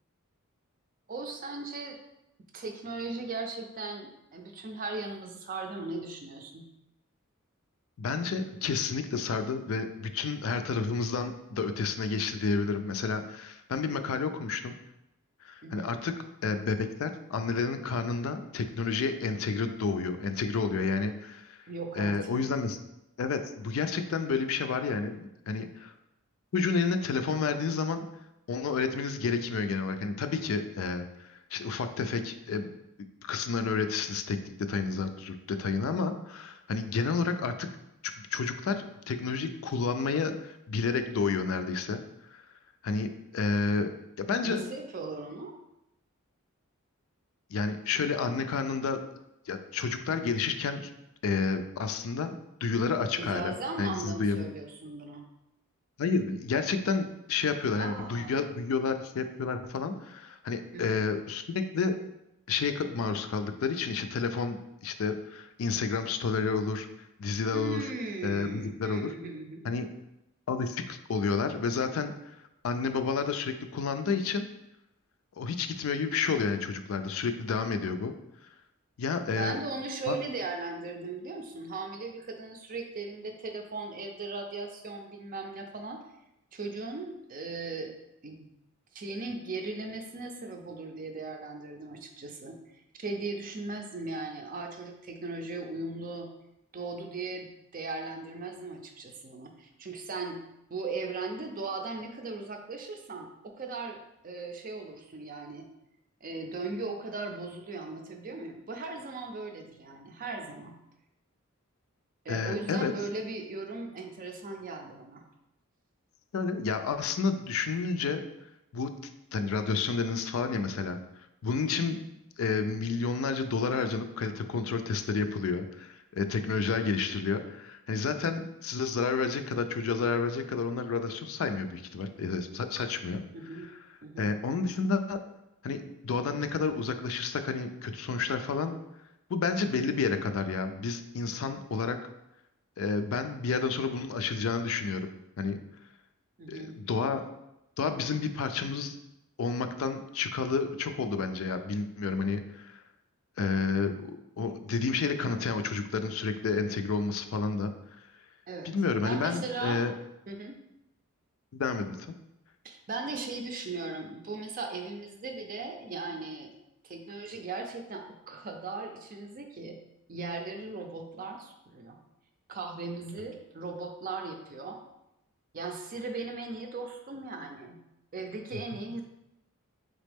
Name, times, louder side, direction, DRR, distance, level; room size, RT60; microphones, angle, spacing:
voice 1, 1.1-2.0 2.5-6.6 15.6-15.9 21.7-22.3 44.4-45.5 53.1-55.2 57.8-58.4 60.7-61.0 67.5-69.7 79.3-86.0 86.5-87.9 88.2-88.5 88.9-92.6 92.9-96.3 96.7-100.4 100.7-105.7 106.2-110.7 112.2-115.2 133.3-133.7 134.0-134.3 146.4-146.7 158.5-158.8 159.0-159.8 160.3-160.6 162.6-166.5 166.8-169.8 170.1-172.0 172.5-174.8 175.5-177.8 178.1-179.0, right 3 dB, 40° right, 4 dB, 0.5 m, -38 dB
voice 2, 8.0-14.7 15.4-16.1 16.4-21.6 22.0-22.8 23.2-25.9 26.5-28.0 28.5-32.7 33.2-34.4 34.7-37.7 38.0-42.0 42.3-42.4 42.8-43.9 44.2-44.7 47.5-49.0 49.5-50.9 51.2-52.4 52.6-54.4 56.0-62.0 62.5-64.6 64.8-66.9 67.2-67.9 68.2-69.1 69.6-69.9 70.5-72.3 72.6-74.5 75.4-78.1 79.0-79.6 80.1-80.2 112.3-112.9 116.3-118.2 118.7-118.9 119.3-121.0 121.4-122.0 122.4-133.2 134.2-135.2 135.6-138.8 139.3-142.0 142.8-145.1 145.4-145.6 146.5-147.2 147.8-149.0 149.4-152.8 153.4-157.7 158.6-159.9 161.5-162.0, left 5 dB, 70° left, 9 dB, 0.4 m, -30 dB
4.1 x 3.5 x 3.4 m, 0.88 s
head